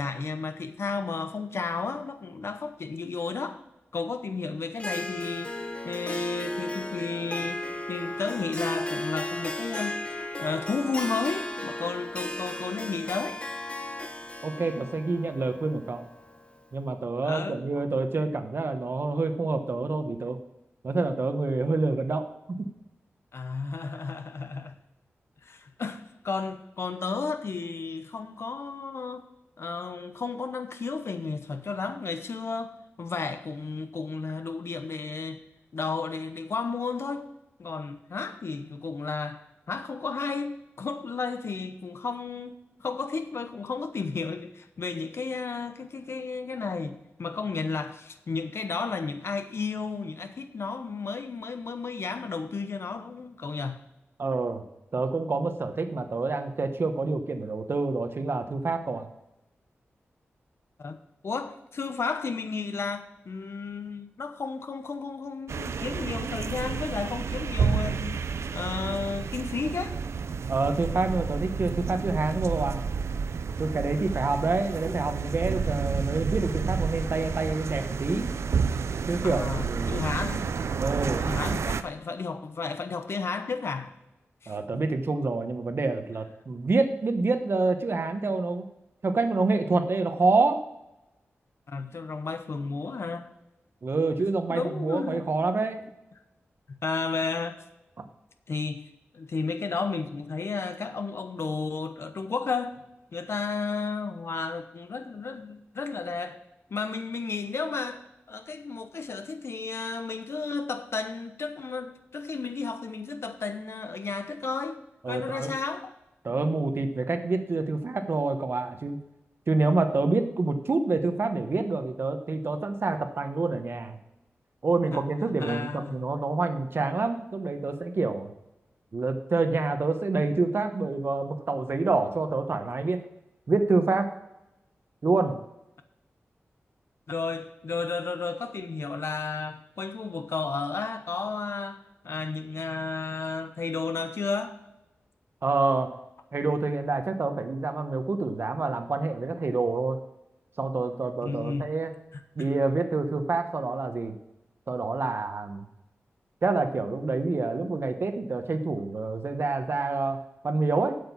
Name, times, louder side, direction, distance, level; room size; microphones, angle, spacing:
voice 1, 0.0-3.6 3.9-5.5 5.8-7.6 7.9-10.0 10.4-13.4 17.2-17.6 23.3-24.8 25.4-29.3 29.6-35.4 35.7-37.3 37.6-39.4 39.7-53.8 60.8-61.0 61.2-70.0 74.0-74.1 79.2-80.5 81.2-84.0 84.4-84.8 91.7-93.3 94.5-95.2 96.7-97.6 98.5-98.9 99.1-102.8 103.1-106.4 106.7-108.0 108.3-114.8 115.1-115.9 124.9-125.0 125.4-126.1 137.1-144.6 151.2-151.7 152.1-152.5, left 4 dB, 65° left, 0.9 m, -33 dB
Harp, 4.8-16.6, left 1 dB, 25° left, 0.9 m, -35 dB
voice 2, 14.4-16.1 16.7-20.4 20.8-22.2 22.6-22.7 54.2-54.6 54.9-59.1 70.5-72.8 73.6-78.3 79.1-80.0 80.8-81.3 84.5-88.6 89.0-90.6 93.8-95.8 98.0-98.1 115.0-115.5 116.2-119.0 119.5-124.0 124.6-128.3 128.9-133.0 133.5-134.1 135.0-135.4 145.4-145.9 146.3-150.0 150.6-151.9 152.4-154.1 154.7-155.6 156.4-161.0, right 3 dB, 55° right, 1.1 m, -27 dB
sound 1, 65.5-81.8, right 5 dB, 75° right, 0.5 m, -30 dB
8.1 x 6.6 x 7.1 m
wide cardioid pair, 75°, 5 cm